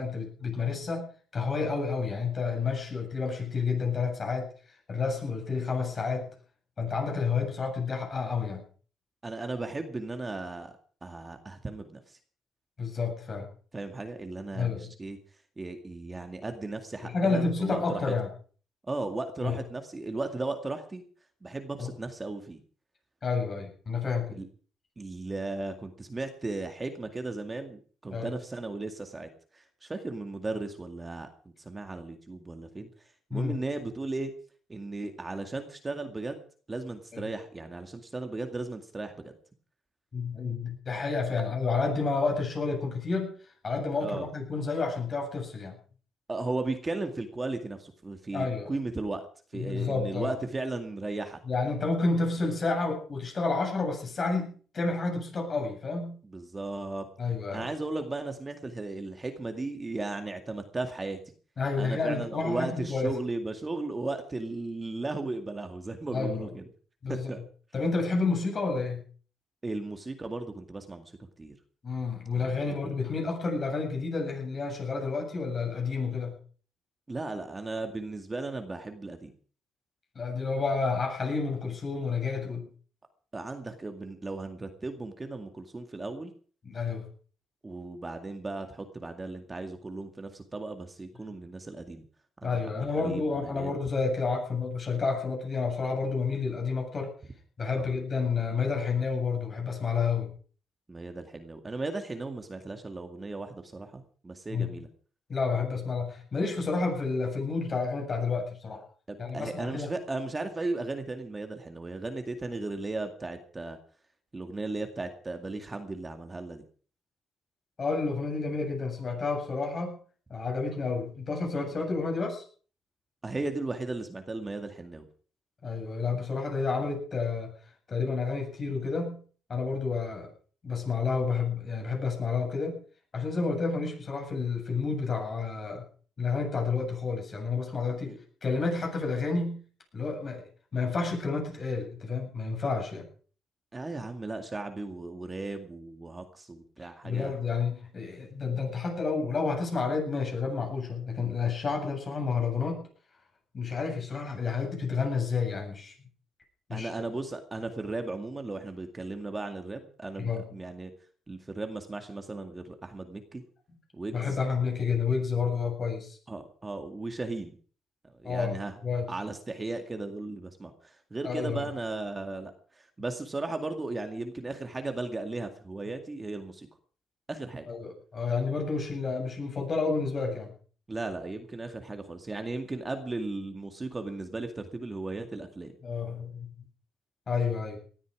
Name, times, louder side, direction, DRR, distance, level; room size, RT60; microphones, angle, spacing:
voice 1, 0.0-4.5 4.9-6.3 6.8-8.6 12.8-13.5 14.5-14.9 17.0-18.3 19.4-19.6 21.8-21.9 23.2-24.4 28.1-28.3 33.3-33.6 37.1-37.2 40.1-43.3 43.6-45.8 48.3-48.7 49.5-50.4 51.5-56.2 57.2-57.7 61.6-63.1 66.1-66.5 67.0-67.3 67.7-69.0 71.8-76.4 80.1-82.7 86.6-87.1 92.4-97.1 97.6-100.3 104.5-104.7 105.3-108.9 109.2-109.9 117.8-120.0 120.3-122.4 125.6-127.5 127.9-129.2 129.5-130.3 130.6-132.8 133.1-135.8 136.2-139.6 139.9-143.0 147.0-152.9 153.5-155.9 156.7-156.9 160.2-160.5 164.1-166.2 168.2-169.1 171.2-171.7 177.7-180.5 185.8-186.5 187.3-187.8, left 4 dB, 40° left, 2 dB, 8.0 m, -30 dB
voice 2, 9.2-10.7 11.0-12.2 13.7-15.2 15.6-18.1 18.9-21.0 21.4-22.6 24.3-24.5 25.0-31.3 31.6-32.9 33.3-34.3 34.7-36.4 36.7-39.4 44.0-44.3 46.3-49.2 49.5-51.4 56.2-57.1 57.5-61.2 61.8-66.6 67.1-67.4 69.6-71.1 71.4-71.6 72.3-72.7 77.1-79.3 83.3-86.3 87.6-92.0 92.4-93.7 97.7-97.9 100.9-104.9 109.1-113.8 114.3-116.6 123.2-125.1 138.1-138.2 143.7-147.3 156.7-160.9 161.3-163.4 163.9-164.4 166.3-167.6 168.0-168.7 169.1-176.7 177.3-177.7 180.9-185.7, right 2 dB, 25° right, 6 dB, 2.1 m, -36 dB
19.0 x 13.0 x 5.0 m, 0.42 s
cardioid pair, 90°, 0 cm